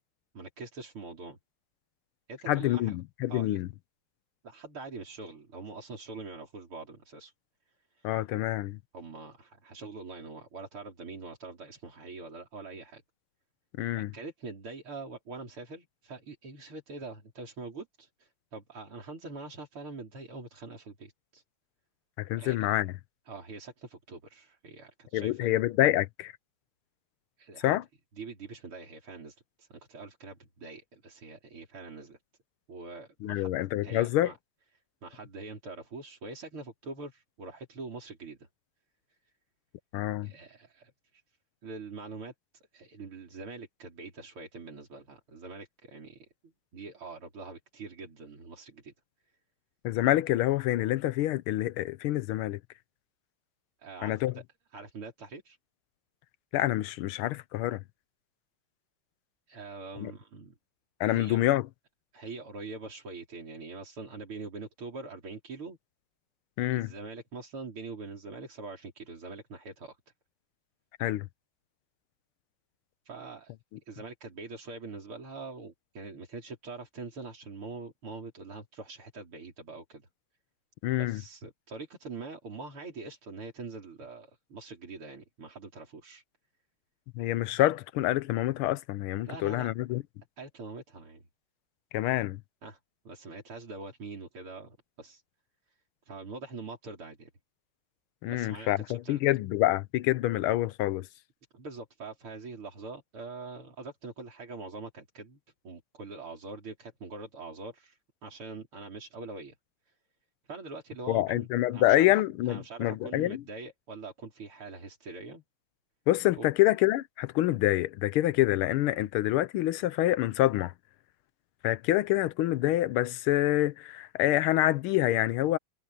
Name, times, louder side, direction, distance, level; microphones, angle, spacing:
voice 1, 0.3-1.4 2.3-3.0 3.3-3.6 4.4-7.3 8.0-8.2 8.9-13.0 13.9-21.4 22.3-22.8 23.3-25.5 27.4-27.8 28.2-32.2 32.7-33.5 33.8-34.4 35.0-38.5 40.2-41.2 41.6-48.9 53.8-54.4 54.7-55.6 59.5-60.6 61.1-61.4 62.1-65.8 66.7-70.0 73.1-73.5 73.9-80.0 81.0-86.2 89.2-89.7 90.4-91.2 92.6-92.8 93.1-95.2 96.1-97.3 98.3-99.4 101.5-105.4 105.6-109.6 110.5-111.5 111.7-112.1 112.5-115.4 116.4-116.5, right 3 dB, 80° right, 5.5 m, -44 dB
voice 2, 2.5-2.9 3.2-3.7 8.0-8.8 13.8-14.1 22.2-22.9 25.1-26.3 27.6-27.8 33.2-34.3 39.9-40.3 49.8-52.6 54.0-54.3 56.5-57.8 60.0-60.1 61.0-61.7 66.6-66.9 71.0-71.3 80.8-81.2 87.2-90.0 91.9-92.4 98.2-101.1 111.1-113.4 116.1-120.7 121.6-125.6, left 15 dB, 90° left, 1.5 m, -27 dB
omnidirectional pair, 2.3 m